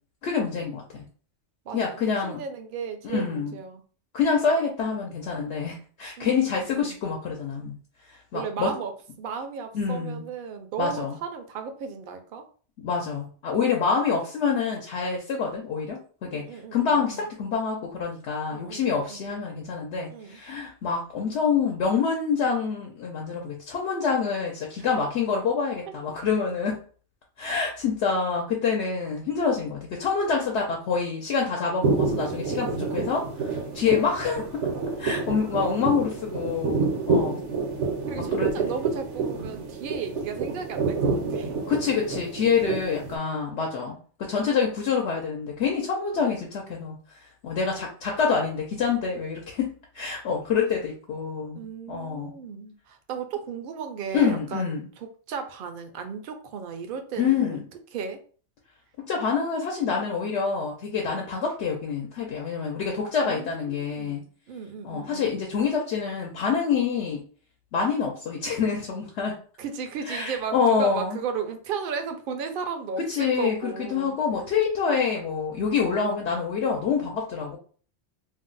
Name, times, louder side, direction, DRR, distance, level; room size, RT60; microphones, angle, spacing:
voice 1, 0.2-1.0 1.7-2.4 3.0-3.5 4.1-7.8 8.3-8.7 9.7-10.2 10.8-11.1 12.8-26.8 27.4-34.7 35.0-37.4 38.3-38.5 41.7-47.0 47.4-49.7 49.9-52.3 54.1-54.8 57.2-57.6 59.0-64.2 64.8-67.2 67.7-69.3 70.1-71.2 73.1-77.6, left 5 dB, 70° left, 0 dB, 0.9 m, -26 dB
voice 2, 1.7-3.8 6.2-7.0 8.3-12.5 16.3-17.2 18.5-19.5 20.1-20.4 24.8-24.9 38.1-41.5 51.5-57.6 57.9-58.2 63.2-65.4 69.6-74.2, right 6 dB, 60° right, 6 dB, 0.6 m, -35 dB
sound 1, 31.8-43.2, right 4 dB, 80° right, 1.0 m, -28 dB
2.6 x 2.0 x 3.8 m, 0.42 s
omnidirectional pair, 1.2 m